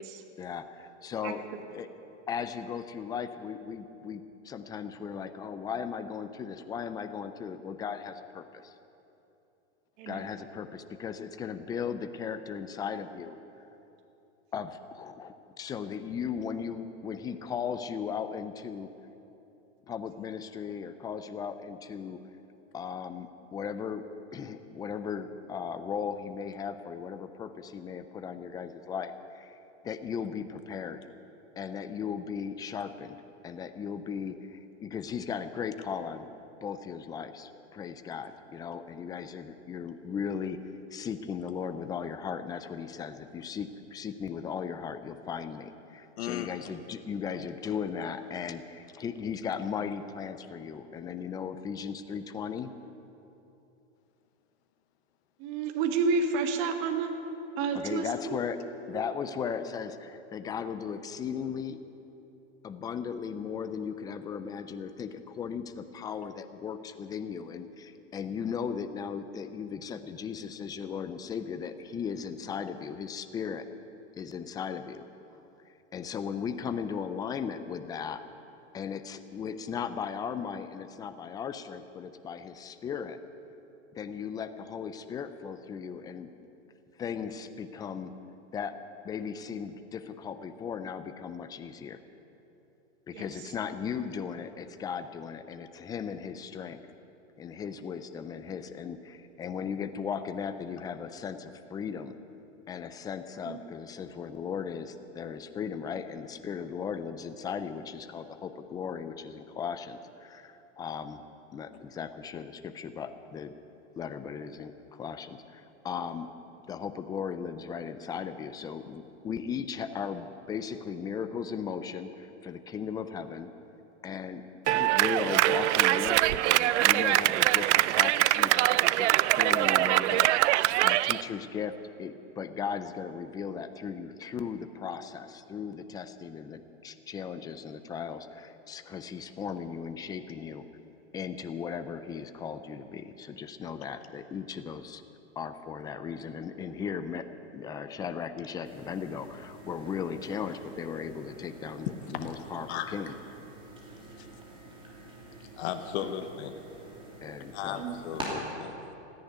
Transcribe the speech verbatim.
Yeah. So Absolutely. it, as you go through life, we we we sometimes we're like, oh, why am I going through this? Why am I going through it? Well, God has a purpose. God Amen. has a purpose because it's going to build the character inside of you of so that you when you when he calls you out into public ministry or calls you out into um, whatever whatever uh, role he may have for you, whatever purpose he may have put on your guys' life, that you'll be prepared and that you'll be sharpened and that you'll be, because he's got a great call on both your lives. Praise God, you know, and you guys are, you're really seeking the Lord with all your heart. And that's what he says. If you seek, seek me with all your heart, you'll find me. So you guys are, you guys are doing that, and he, he's got mighty plans for you. And then, you know, Ephesians three twenty. Mm, would you refresh that on the, uh, okay, that's where, that was where it says that God will do exceedingly abundantly more than you could ever imagine or think, according to the power that works within you. And and you know that now that you've accepted Jesus as your Lord and Savior, that he is inside of you. His spirit is inside of you. And so when we come into alignment with that, and it's it's not by our might and it's not by our strength, but it's by his spirit, then you let the Holy Spirit flow through you, and things become that maybe seemed difficult before now become much easier. Because yes. It's not you doing it, it's God doing it, and it's him and his strength and his wisdom and his and and when you get to walk in that, then you have a sense of freedom and a sense of, because it says where the Lord is, there is freedom, right? And the Spirit of the Lord lives inside you, which is called the hope of glory, which is in Colossians. Um, I'm not exactly sure the scripture, but the letter, but it is in Colossians. Um, the hope of glory lives right inside of you. So we each are basically miracles in motion for the kingdom of heaven, and we are walking. I still like being over here. The teacher's gift, it, but God is going to reveal that through you, through the process, through the testing and the challenges and the trials, because he's forming you and shaping you into whatever he has called you to be. So just know that, that each of those are for that reason. And, and here, uh, Shadrach, Meshach, and Abednego were really challenged, but they were able to take down the most powerful king. Absolutely. And, um, Absolutely.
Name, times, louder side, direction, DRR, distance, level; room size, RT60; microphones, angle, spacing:
voice 1, 0.4-1.9 2.3-8.7 10.1-13.7 14.5-18.9 19.9-22.2 22.7-24.1 24.3-31.0 31.6-33.2 33.4-36.3 36.6-40.6 40.9-52.7 57.7-58.6 58.9-61.8 62.6-73.6 74.2-75.1 75.9-78.2 78.7-83.2 83.9-86.3 87.0-88.1 88.5-88.8 89.0-92.0 93.1-96.8 97.4-102.2 102.7-111.2 111.5-113.5 114.0-116.3 116.7-123.5 124.0-140.6 141.1-145.0 145.4-147.3 147.5-153.1 157.2-157.8, left 7 dB, 10° left, 11 dB, 0.4 m, -37 dB
voice 2, 46.2-46.5 151.9-152.3 152.7-152.9 154.2-154.3 155.6-156.5 157.5-158.7, left 10 dB, 60° left, 7 dB, 1.1 m, -35 dB
voice 3, 55.4-57.1 57.6-58.4 93.1-93.2 103.5-103.6 157.8-158.0, right 4 dB, 50° right, 5 dB, 1.8 m, -30 dB
Clapping, 124.7-131.2, right 16 dB, 70° right, 0.5 m, -23 dB
sound 1, 148.7-158.3, right 2 dB, 15° right, 3.0 m, -47 dB
14.5 x 10.5 x 9.4 m, 3.0 s
supercardioid pair, 135°, 36 cm